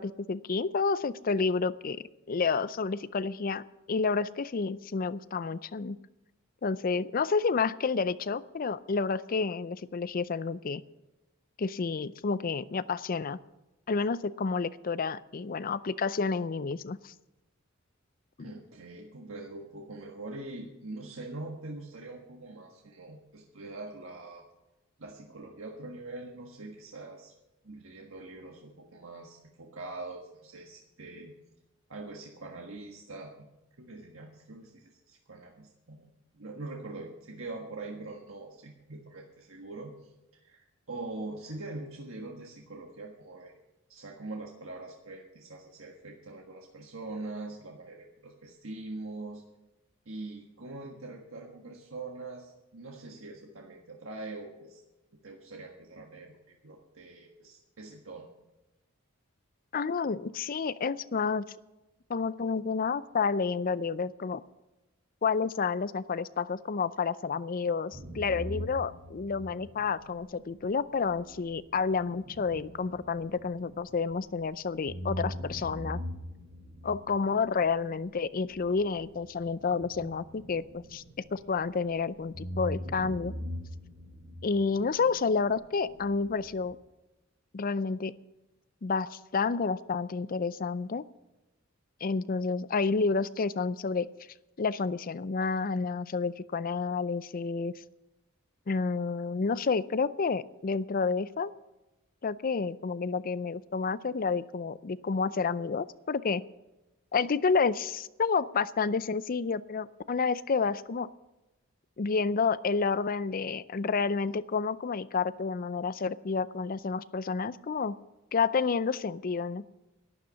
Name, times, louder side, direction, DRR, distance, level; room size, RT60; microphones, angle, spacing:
voice 1, 0.0-6.0 6.6-10.8 11.6-13.4 13.9-17.1 18.4-18.5 59.7-61.4 62.1-64.4 65.2-76.0 76.8-81.0 81.3-83.3 84.4-86.8 87.5-88.1 88.8-91.0 92.0-94.1 94.6-97.7 98.7-101.5 102.2-106.4 107.1-111.1 112.0-118.0 118.3-119.6, left 4 dB, 45° left, 17 dB, 0.5 m, -30 dB
voice 2, 18.4-24.4 25.0-27.3 27.6-31.3 31.9-33.5 33.8-43.5 43.9-49.4 50.0-54.8 55.2-58.3, right 2 dB, 80° right, 1 dB, 1.5 m, -43 dB
sound 1, 67.9-74.4 74.9-81.9 82.3-86.7, equal, 45° right, 4.3 m, -42 dB
11.5 x 10.5 x 7.0 m, 1.0 s
head